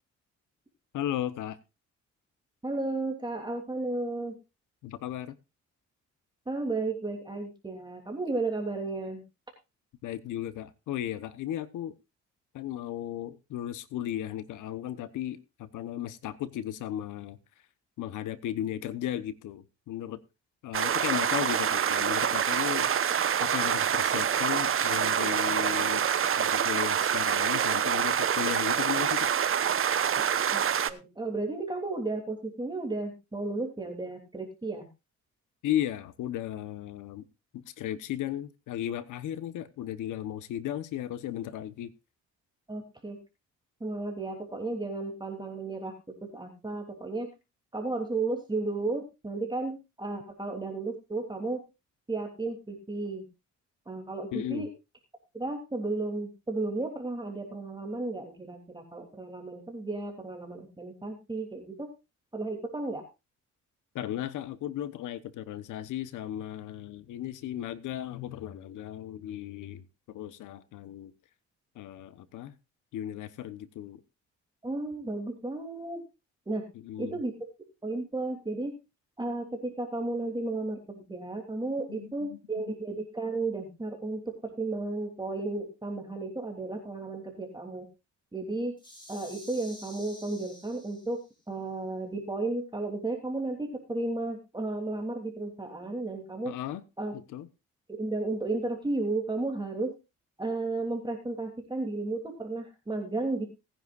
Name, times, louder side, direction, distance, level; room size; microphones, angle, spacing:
voice 1, 0.9-1.6 4.8-5.3 10.0-11.9 12.5-17.4 18.0-20.2 20.6-22.9 23.4-26.1 26.4-29.3 35.6-37.2 37.5-41.9 54.3-54.7 63.9-71.1 71.7-72.5 72.9-74.0 76.8-77.2 81.9-82.4 96.4-96.8 97.1-97.5, left 11 dB, 80° left, 1.1 m, -35 dB
voice 2, 2.6-4.4 6.5-9.2 30.5-34.9 42.7-43.2 43.8-45.9 46.2-47.3 47.7-51.6 52.1-53.3 53.9-54.7 55.3-61.9 62.3-63.0 74.6-76.0 76.5-76.6 77.0-77.3 77.8-78.8 79.2-87.8 88.3-88.7 89.1-91.2 91.5-96.5 97.0-97.2 97.9-99.9 100.4-103.5, right 2 dB, 15° right, 3.0 m, -33 dB
sound 1, 20.7-30.9, right 8 dB, 45° right, 1.0 m, -26 dB
sound 2, 88.8-91.3, left 1 dB, 15° left, 6.6 m, -50 dB
19.0 x 10.0 x 2.5 m
cardioid pair, 90°, 30 cm